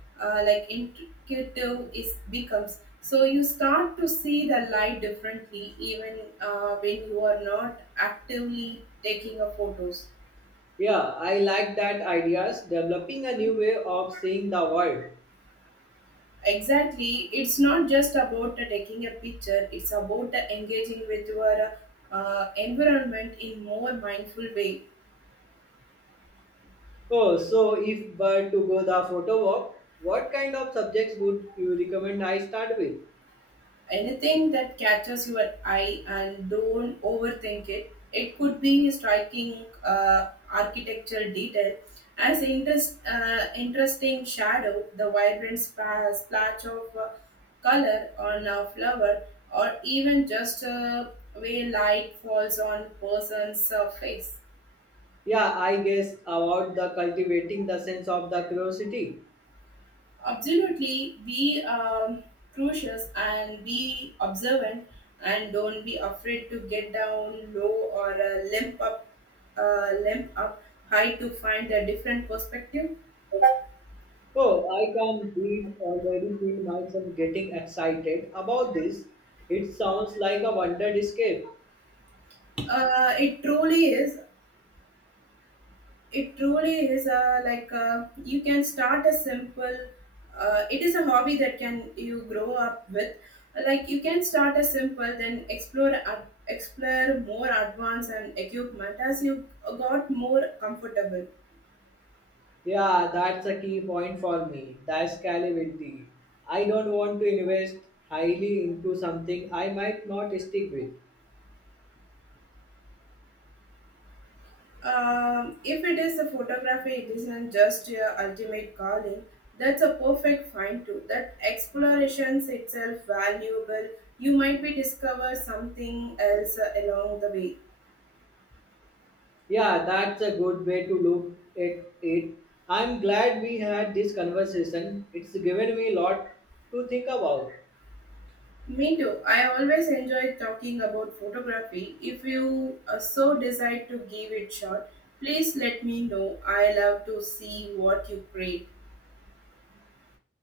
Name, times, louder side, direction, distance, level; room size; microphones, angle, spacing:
voice 1, 0.2-0.9 1.3-2.7 3.1-8.8 9.0-10.0 16.4-21.7 22.1-24.8 33.9-37.8 38.1-41.7 42.2-47.1 47.6-49.2 49.5-51.1 51.3-54.2 60.2-62.2 62.6-64.8 65.2-68.9 69.6-70.5 70.9-72.9 73.3-73.6 82.7-84.1 86.1-89.8 90.3-93.1 93.5-101.2 114.8-119.2 119.6-123.9 124.2-127.5 138.7-144.8 145.2-148.6, right 2 dB, 85° right, 1.3 m, -26 dB
voice 2, 10.8-15.1 27.1-33.0 55.3-59.2 74.3-79.0 79.5-81.5 82.6-82.7 102.6-106.0 106.5-107.8 108.1-110.9 129.5-132.3 132.7-136.3 136.7-137.5, equal, 5° right, 0.6 m, -27 dB
2.8 x 2.1 x 3.0 m
head